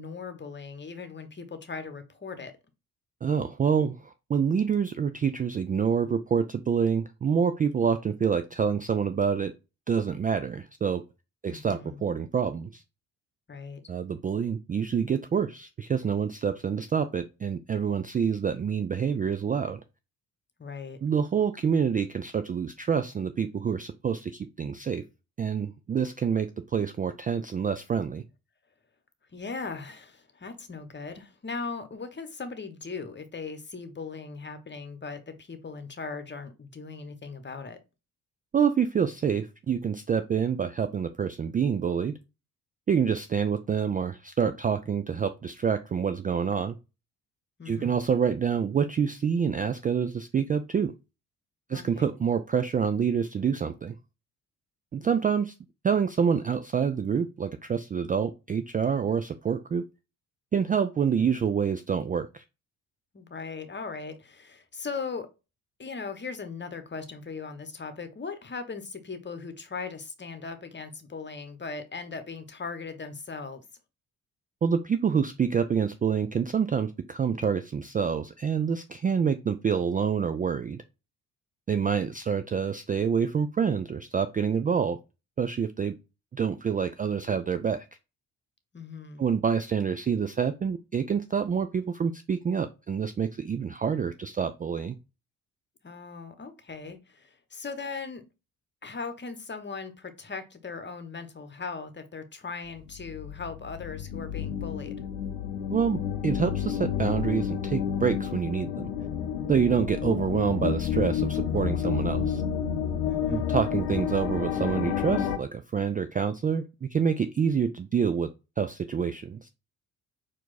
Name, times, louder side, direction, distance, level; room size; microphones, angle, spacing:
voice 1, 0.0-2.5 11.5-12.0 13.5-13.8 20.6-21.0 29.3-37.8 47.6-48.0 51.7-52.1 63.1-65.3 65.8-73.6 88.7-89.3 95.8-98.2 98.8-105.0 113.1-113.5, left 4 dB, 25° left, 1.0 m, -39 dB
voice 2, 3.2-9.5 9.9-11.0 11.4-12.8 13.9-19.8 21.0-25.0 25.4-28.2 38.5-42.2 42.9-46.8 47.7-50.9 51.7-53.9 54.9-55.5 55.8-59.8 60.5-62.4 74.6-80.8 81.7-85.0 85.4-86.0 86.3-87.9 89.2-95.0 105.7-108.9 109.5-112.4 113.3-118.3 118.6-119.5, right 7 dB, 20° right, 0.3 m, -27 dB
sound 1, 102.8-115.4, left 8 dB, 85° left, 0.7 m, -30 dB
4.5 x 2.4 x 4.0 m
hypercardioid pair, 45°, 44 cm